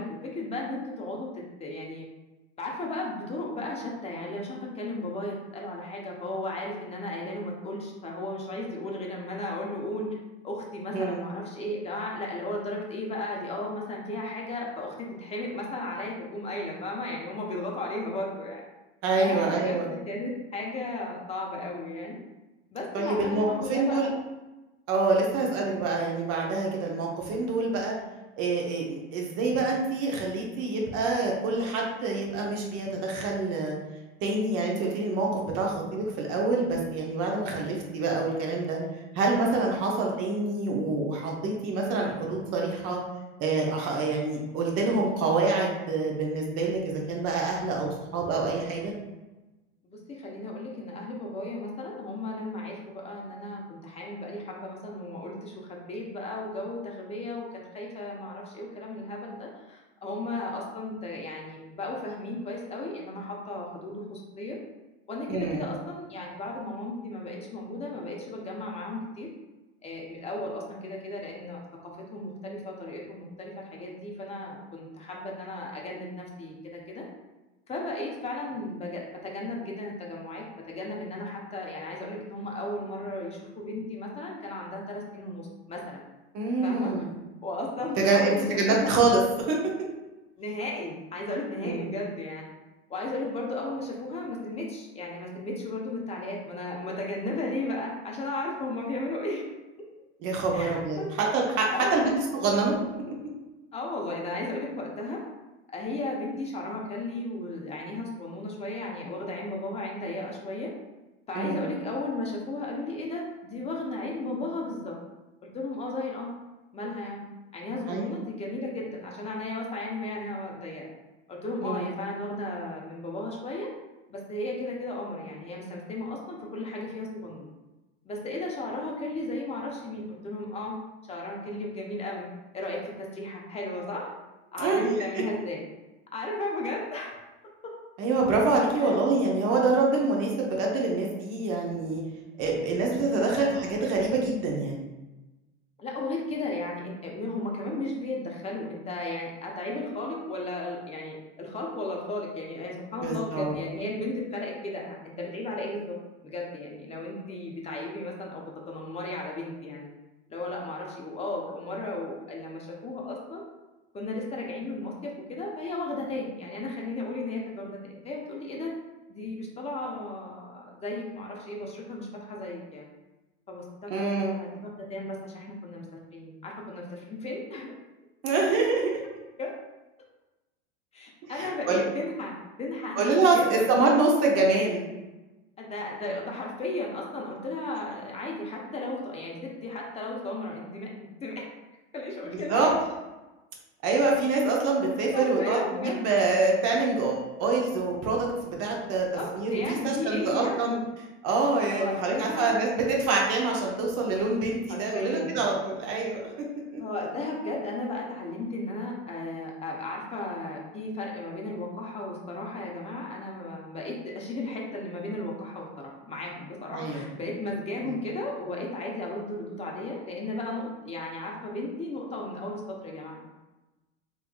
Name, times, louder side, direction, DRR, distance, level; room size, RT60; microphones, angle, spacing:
voice 1, 0.0-2.1 2.6-10.2 10.4-18.6 19.2-19.8 20.1-22.2 22.7-24.1 25.2-25.4 49.8-64.6 65.1-69.3 69.8-77.0 77.7-86.0 86.6-86.9 87.4-88.9 90.4-92.4 92.9-99.4 100.5-101.1 101.7-102.2 103.7-105.2 105.7-110.7 111.3-115.0 115.5-116.3 116.7-117.2 117.5-120.9 121.3-123.7 124.1-127.5 128.0-130.8 131.0-132.3 132.5-134.1 134.5-135.6 136.1-137.1 138.8-139.0 143.2-143.5 145.8-156.0 156.2-159.9 160.3-163.4 163.9-168.7 169.1-172.9 173.5-174.6 174.9-175.9 176.1-177.7 179.4-179.5 180.9-183.0 183.3-183.7 185.6-190.9 191.2-191.4 191.9-192.7 195.1-196.0 199.2-200.8 201.7-202.5 204.7-205.5 206.8-223.3, left 2 dB, 20° left, -1 dB, 0.7 m, -35 dB
voice 2, 10.9-11.3 19.0-19.9 22.9-24.1 24.9-28.0 28.4-33.7 34.2-38.8 39.1-43.0 43.4-48.9 65.3-65.6 86.3-87.1 88.0-89.6 91.6-91.9 100.2-101.0 101.3-102.8 111.3-111.6 117.9-118.1 121.6-121.9 134.6-135.0 138.0-142.0 142.4-144.8 153.0-153.5 173.9-174.3 178.2-179.0 181.4-181.8 183.0-184.8 192.3-192.7 193.8-199.1 199.3-200.8 201.2-206.2 206.7-206.8 216.7-217.0, right 3 dB, 45° right, 0 dB, 0.9 m, -26 dB
3.5 x 3.0 x 2.3 m, 1.1 s
hypercardioid pair, 90°, 34 cm